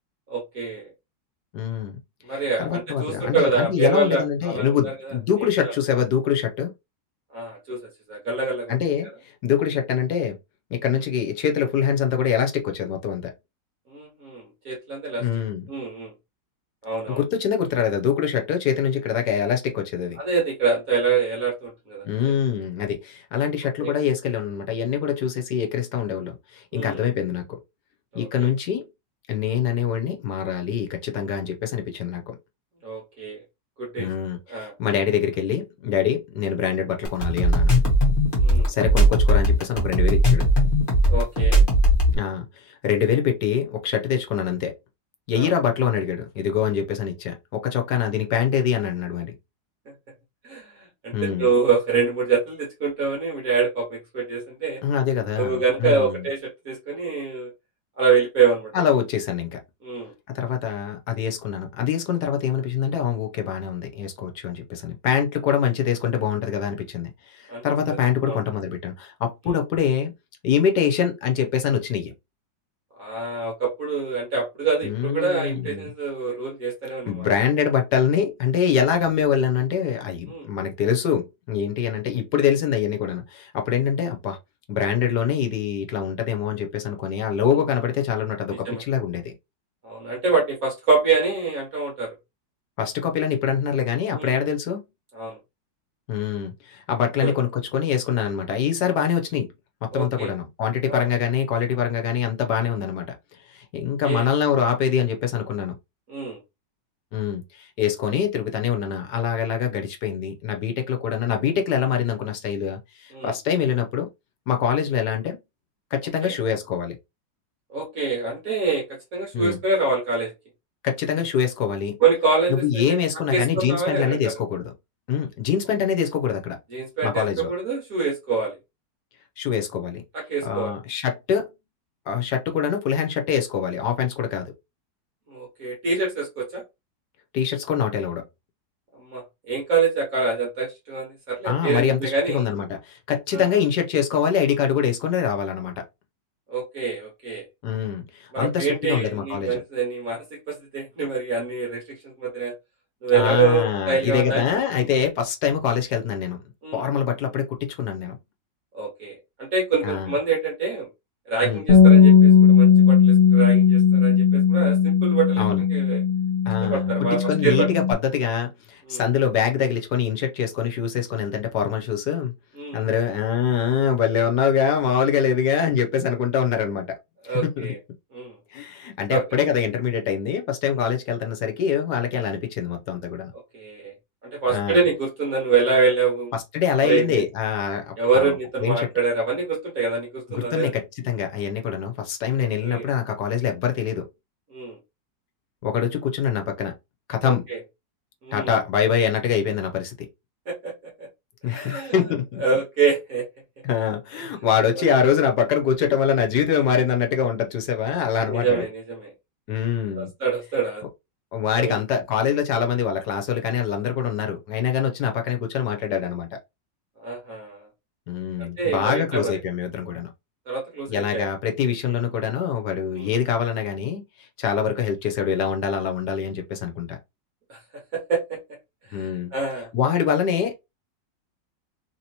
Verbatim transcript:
Okay. హ్మ్. మరి తర్వాత అంటే తర్వాత అంటే, చూస్తుంటావు గదా! అంటే ఎలా ఫేర్‌వెల్ ఉండేదనంటే నువ్వు ఆళ్ళంటున్నారు గదా! 'దూకుడు' షర్ట్ ఏంటది? చూసావా 'దూకుడు' షర్ట్? ఆ! చూసా, చూసా. గల్ల గల్లగా అంటే ఉంటుంది గదా! 'దూకుడు' షర్ట్ అనంటే ఇక్కడి నుంచి చేతిలో ఫుల్ హ్యాండ్స్ అంతా కూడా ఎలాస్టిక్ వచ్చేది మొత్తం అంతా. హుహు. చేతులంతా ఎలాస్టిక్. హ్మ్. హ్మ్. హ్మ్. అవునవును. గుర్తొచ్చిందా? గుర్తు రాలేదా? 'దూకుడు' షర్ట్ చేతి నుంచి ఇక్కడి దాకా ఎలాస్టిక్ వచ్చేదది. అదే అదే ఇక్కడ అంతా ఎలా ఎలాడుతూ ఉంటుంది గదా! అదే. హ్మ్. అది. అలాంటి షర్ట్‌లు ఓకే. కూడా యేసుకెళ్ళేవాడిననమాట. ఇయన్నీ కూడా చూసేసి ఎక్కిరిస్తా ఉండేవాళ్ళు. ఇంక హ్మ్. అర్థమైపోయింది నాకు. ఇక ఓకే. నుంచి నేననేవాడిని మారాలి ఖచ్చితంగా అని చెప్పేసి అనిపించింది నాకు. ఓకే. Good days. హ్మ్. ఆ! మా డ్యాడీ దగ్గరికెళ్ళి, డ్యాడీ నేను బ్రాండెడ్ బట్టలు కొనాలి అన్నాను. హ్మ్. సరే కొనుక్కొచ్చుకోరా అని చెప్పేసి ఒక రెండు వేలు ఇచ్చాడు. ఓకే. ఆ! రెండు వేలు పెట్టి ఒక షర్ట్ తెచ్చుకున్నానంతే. ఆ! "ఎయ్యిరా బట్టలు" అని అడిగాడు. "ఇదిగో" అని చెప్పేసని ఇచ్చా. "ఒక చొక్కా నాది నీ ప్యాంట్ ఏది" అని అన్నాడు మరి. అంటే హ్మ్. నువ్వు ఒక రెండు, మూడు జతలు తెచ్చుకుంటావని మీ డ్యాడీ పాపం ఎక్స్‌పెక్ట్ చేసుంటే, హ్మ్. అదే గదా! నువ్వు గనుక హ్మ్. ఒకటే షర్ట్ తీసుకొని అలా వెళ్ళిపోయావన్నమాట. అలా వచ్చేసానింక. హ్మ్. ఆ తర్వాత అదేసుకున్నాను. అదేసుకున్న తర్వాత ఏమనిపించిందంటే, ఆ! ఓకే. బానే ఉంది. ఏసుకోవచ్చు అని చెప్పేసని. ప్యాంట్లు కూడా మంచిదేసుకుంటే బావుంటది గదా! అనిపించింది. తర్వాత అనిపిస్తది. ప్యాంట్ కూడా అవును. కొంటం మొదలుపెట్టాను. హ్మ్. అప్పుడప్పుడే ఇమిటేషన్ అని చెప్పేసనొచ్చినియి. ఆ! ఒకప్పుడు అంటే అప్పుడు కాదు. ఇప్పుడు కూడా హ్మ్. ఇమిటేషన్స్ రూల్ చేస్తూనే ఉన్నాయి మార్కెట్‌లో. బ్రాండెడ్ బట్టల్ని అంటే ఎలాగ అమ్మేవాళ్ళనంటే అయి హ్మ్. మనకు తెలుసు. ఏంటి అనంటే ఇప్పుడు తెలిసింది అయన్నీ కూడాను. అప్పుడేంటంటే అబ్బా! బ్రాండెడ్‌లోనే ఇది ఇట్లా ఉంటదేమో అని చెప్పేసనుకోని ఆ లోగో హ్మ్. కనపడితే చాలన్నట్టు అదొక నిజమే. పిచ్చిలాగుండేది. అవును. అంటే వాటిని ఫస్ట్ కాపీ అని అంటూ ఉంటారు. ఫస్ట్ కాపీలని ఇప్పుడంటున్నారులే గానీ హ్మ్. అప్పుడేడ తెలుసు? అవును. హ్మ్. ఆ బట్టలన్నీ నిజమే. కొనుక్కొచ్చుకొని యేసుకున్నాననమాట. ఈసారి బానే వచ్చినియి. మొత్తం అంతా ఓకే. కూడాను. క్వాంటిటీ ఆ! పరంగా గాని, క్వాలిటీ పరంగా గాని అంతా బానే ఉందనమాట. ఇంకా ఓకే. మనల్నెవరు ఆపేది అని జెప్పేసనుకున్నాను. హ్మ్. హ్మ్. యేసుకొని తిరుగుతానే ఉన్నాను. అలాగలాగా గడిచిపోయింది. నా బీటెక్‌లో కూడాను నా బీటెక్‌లో ఎలా మారిందనుకున్న స్టైలు, హ్మ్. ఫస్ట్ టైమ్ ఎళ్ళినప్పుడు మా కాలేజ్‌లో ఎలా అంటే ఓకే. ఖచ్చితంగా షూ యేసుకోవాలి. ఓకే. అంటే ఖచ్చితంగా షూ హ్మ్. ఏసుకొనే రావాలి కాలేజ్‌కి. ఖచ్చితంగా షూ యేసుకోవాలి. కొన్ని నువ్వు కాలేజెస్‌లో ఏంటంటే ఏమేసుకున్నా గాని షర్టేసుకొని జీన్స్ రావాలి అని ప్యాంట్‌లనేది అంటారు. యేసుకోకూడదు. హ్మ్. జీన్స్ ప్యాంట్ అనేది యేసుకోకూడదక్కడ జీన్స్ మా ప్యాంట్ కాలేజ్‌లో. ఏసుకోకూడదు. షూ ఏసుకోవాలి. షూ యేసుకోవాలి. ఆహ్, టక్కేసుకోవాలి. షర్ట్ ఆహ్, షర్ట్ కూడాను ఫుల్ హ్యాండ్ షర్టే యేసుకోవాలి. హాఫ్ హ్యాండ్స్ కూడా కాదు. Okay. T shirts ఏసుకోవచ్చా? T shirts కూడా నాట్ అలౌడ్. అమ్మ! ఏం కాలేజ్ ఆ కాలేజ్ అదంతా స్ట్రిక్ట్‌గా ఉంది. సర్లే ఆ! మరి అంత పేరెందుకులే గాని స్ట్రిక్ట్‌గా ఉందనమాట. ఖచ్చితంగా ఆహా! ఇన్ షర్ట్ చేసుకోవాలి. ఐడీ కార్డ్ గూడా యేసుకొని రావాలనమాట. ఓకే. ఓకే. హ్మ్. అంత మరప్పుడేంటి స్ట్రిక్ట్‌గా ఉండేది మా నీ కాలేజు. పరిస్థితి నీ మానసిక పరిస్థితి ఏంటి మరి అన్ని రెస్ట్రిక్షన్స్ మధ్యన ఆ! నువ్వెలాగో స్టైల్‌గా ఇదే గదా! ఉండాలని అయితే హ్మ్. ఫస్ట్ టైమ్ కాలేజ్‌కెళ్తున్నాను నేను. హ్మ్. ఫార్మల్ బట్టలు అప్పుడే కుట్టించుకున్నాను నేను. ఓకే. అంటే కొన్ని ఆ! కొంతమందేంటంటే హ్మ్. ర్యాగింగ్ చేస్తారని జెప్పేసి కూడా మంచి బట్టలేసుకుంటే ర్యాగింగ్ చేస్తారని జెప్పేసి కూడా సింపుల్ అవును. బట్టలేసుకోవడానికి ఆ! ఇష్టపడతారు. మా కుట్టించుకొని ఫస్ట్ ఇయర్‌లో. నీట్‌గా పద్ధతిగా హ్మ్. సందులో బ్యాగ్ తగిలించుకొని, ఇన్‌షర్ట్ చేసుకొని, షూస్ ఏసుకొని ఎళ్తుంటే ఫార్మల్ షూస్ హ్మ్. అందరూ "ఆ! ఆ! భలే ఉన్నావుగా మామూలుగా లేదుగా" అని జెప్పేసి అనుకుంటా ఉన్నారనమాట. ఓకే. హ్మ్. అంటే ఓకే. అప్పుడే కదా ఇంటర్మీడియేట్ అయింది. ఫస్ట్ టైమ్ కాలేజ్‌కెళ్తున్న సరికి వాళ్ళకి అలా అనిపించింది మొత్తం అంతా గూడాను. ఓకే. అంటే ఫస్ట్ డే ఆ! నీకు గుర్తుందా? నువ్వెలా వెళ్ళావు? ఫస్ట్ డే అలా మరి ఎళ్ళింది. ని ఆహ్, ఎవరు ఆహ్, నీతోని ప్లెయిన్ షర్ట్. మాట్లాడారు? అవన్నీ గుర్తుంటాయి గదా! నీకు గుర్తుందా అది? గుర్తున్నాయి ఖచ్చితంగా అయన్నీ కూడాను. First time okay. నేనెళ్ళినప్పుడు నాకు ఆ కాలేజ్‌లో ఎవ్వరు తెలీదు. హ్మ్. ఒకడొచ్చి కూర్చున్నాడు నా పక్కన. ఖతం ఓకే. హ్మ్. టాటా బై బై అన్నట్టుగా అయిపోయింది నా పరిస్థితి. ఓకే. ఆ! వాడొచ్చి ఆ రోజు నా పక్కన కూర్చోటం వల్ల నా జీవితమే మారిందన్నట్టుగా ఉంటది చూసావా? అలా అనమాట నిజమే. వాడు. నిజమే. హ్మ్. వస్తాడు. వస్తాడు. ఆహ్, అవును. వాడికంతా కాలేజ్‌లో చాలా మంది వాళ్ళ క్లాసోళ్ళు కానీ ఆళ్ళందరూ కూడా ఉన్నారు. అయినా గాని వచ్చి నా పక్కనే కూర్చొని మాట్లాడాడనమాట. ఆహా! హ్మ్. అంటే మరి బాగా ఇంకా క్లోజ్ మరి? అయిపోయాం మేమిద్దరం కూడాను. తర్వాత క్లోజ్ ఎలాగా అయిపోయారు. ప్రతి విషయంలోనూ కూడాను వాడు హ్మ్. ఏది కావాలన్నా గాని చాలా వరకు హెల్ప్ చేసాడు. ఇలా ఉండాలి, అలా ఉండాలి అని చెప్పేసి అనుకుంటా. హ్మ్. ఆ! వాడి వల్లనే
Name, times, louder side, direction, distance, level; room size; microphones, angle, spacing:
voice 1, 0.3-0.9 2.3-4.9 5.4-5.7 7.3-7.8 8.1-8.8 13.9-15.2 15.7-16.1 16.8-17.2 20.2-22.0 23.8-23.9 26.7-27.0 28.1-28.5 32.8-33.4 33.8-34.1 34.5-34.7 38.4-38.7 41.1-41.6 45.3-45.5 50.5-50.6 51.0-51.1 51.4-54.8 55.4-57.5 58.0-58.7 59.8-60.1 67.5-67.6 68.3-68.4 73.0-77.3 80.3-80.5 88.5-88.8 89.8-92.1 94.1-94.3 95.1-95.4 97.2-97.3 99.9-100.3 100.9-101.1 104.0-104.3 106.1-106.4 113.1-113.3 116.2-116.3 117.7-120.3 122.0-123.0 123.3-124.2 126.7-128.6 130.1-130.7 135.3-136.6 139.1-142.5 143.3-143.5 146.5-147.4 148.3-152.5 153.0-154.4 156.6-156.8 158.7-160.9 161.3-165.4 165.7-166.0 166.7-167.7 168.9-169.0 172.6-172.8 177.3-177.8 178.1-178.3 179.1-179.2 183.5-183.9 184.3-186.3 186.8-187.2 188.0-190.7 192.6-192.9 194.5-194.8 197.2-197.6 198.2-198.5 200.5-200.7 201.0-201.1 201.5-201.9 202.4-203.2 204.7-204.8 208.3-209.1 209.9-210.8 211.6-211.8 212.5-212.7 217.0-217.6 218.4-219.3 220.5-221.2 223.0-223.1 227.5-227.6 227.9-228.4 229.0-229.7, right 4 dB, 55° right, 1.4 m, -25 dB
voice 2, 1.5-2.0 2.3-6.7 8.7-9.1 9.4-10.4 10.7-13.3 15.2-15.7 17.1-20.2 22.0-27.6 28.1-28.9 29.3-32.3 34.0-37.8 38.7-40.5 42.1-44.8 45.3-49.3 51.1-51.5 54.8-56.3 58.7-59.6 60.3-70.1 70.4-72.1 74.8-75.9 77.0-84.4 84.7-89.3 92.8-94.8 96.1-99.5 99.8-103.1 103.5-105.7 107.1-114.1 114.5-115.4 115.9-117.0 119.3-119.6 120.8-122.0 122.5-124.7 125.1-126.6 127.0-127.5 129.4-130.0 130.4-131.5 132.1-134.5 137.3-138.2 141.4-145.8 147.6-149.6 153.1-156.4 156.7-158.2 159.8-160.1 161.4-161.6 165.4-165.6 166.5-172.3 172.7-177.0 177.3-177.8 178.5-183.3 184.5-184.8 186.3-188.3 188.6-188.9 190.3-194.1 195.6-196.7 197.1-197.5 198.3-200.1 201.4-202.4 203.6-208.7 209.5-210.1 211.3-216.3 218.1-220.1 220.9-224.0 224.4-227.0 228.9-229.3 229.7-230.5, left 8 dB, 70° left, 1.2 m, -24 dB
sound 1, 37.0-42.2, equal, 35° left, 1.2 m, -18 dB
Bass guitar, 161.7-167.9, left 7 dB, 50° left, 0.9 m, -16 dB
3.3 x 2.8 x 2.8 m
omnidirectional pair, 2.0 m